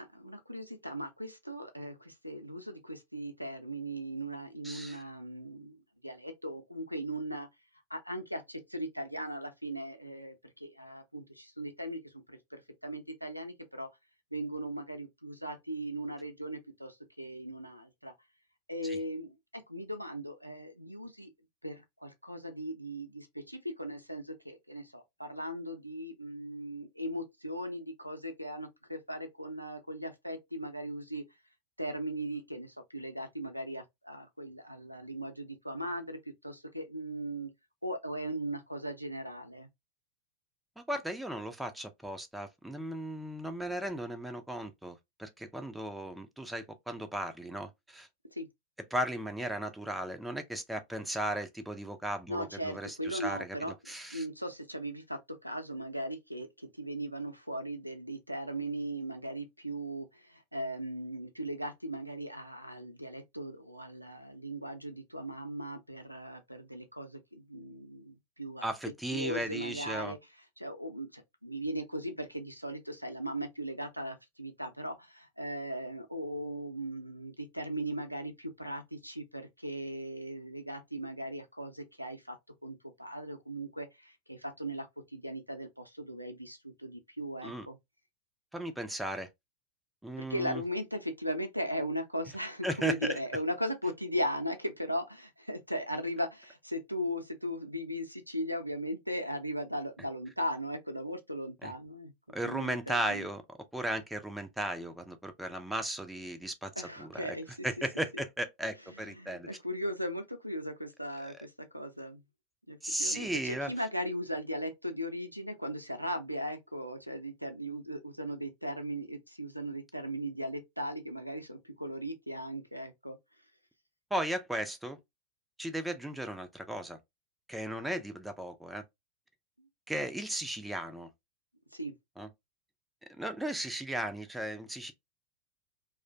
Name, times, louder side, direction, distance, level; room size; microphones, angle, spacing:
voice 1, 0.0-7.5 7.9-13.9 14.3-18.1 18.7-21.3 21.6-31.2 31.8-37.5 37.8-39.7 48.3-48.5 52.3-68.7 69.1-70.2 70.6-82.4 82.6-87.8 90.2-102.1 102.4-103.3 106.8-107.5 108.9-112.2 112.7-123.2 129.6-129.7 131.7-131.9, equal, 90° right, 0.4 m, -38 dB
voice 2, 4.6-5.0 18.8-19.0 40.8-48.1 48.9-53.6 53.9-54.3 68.6-70.1 87.4-87.7 88.5-89.3 90.0-90.6 92.6-92.9 101.6-101.7 102.3-107.2 107.6-109.5 111.2-111.5 112.8-113.7 124.1-125.0 125.6-127.0 127.5-128.8 129.9-131.1 132.2-132.3 133.2-134.9, right 1 dB, 5° right, 0.4 m, -36 dB
2.4 x 2.1 x 2.5 m
figure-of-eight pair, 90°, 0 cm